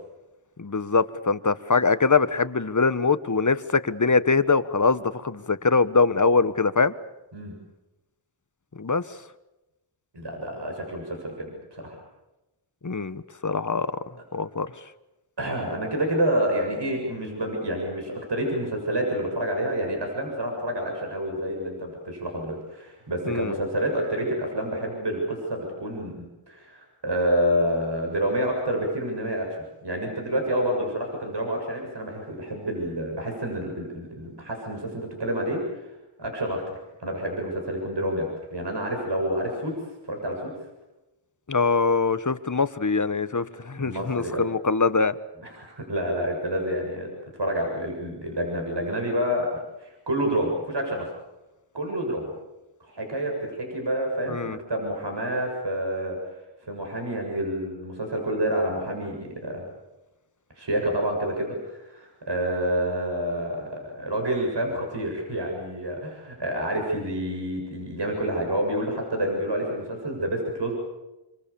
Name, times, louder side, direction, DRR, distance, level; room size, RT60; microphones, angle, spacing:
voice 1, 0.6-6.9 8.8-9.0 12.8-13.9 14.3-14.7 23.3-23.5 41.5-45.1 54.3-54.6, left 4 dB, 35° left, 13 dB, 1.3 m, -23 dB
voice 2, 10.1-12.0 15.4-29.6 29.8-35.9 36.2-39.7 40.1-40.5 43.7-44.5 45.4-47.1 47.4-49.5 49.8-51.1 51.7-52.3 52.8-56.2 56.7-59.6 60.6-70.7, right 1 dB, 55° right, 1 dB, 7.4 m, -28 dB
27.5 x 25.5 x 7.1 m, 1.0 s
cardioid pair, 45°, 50 cm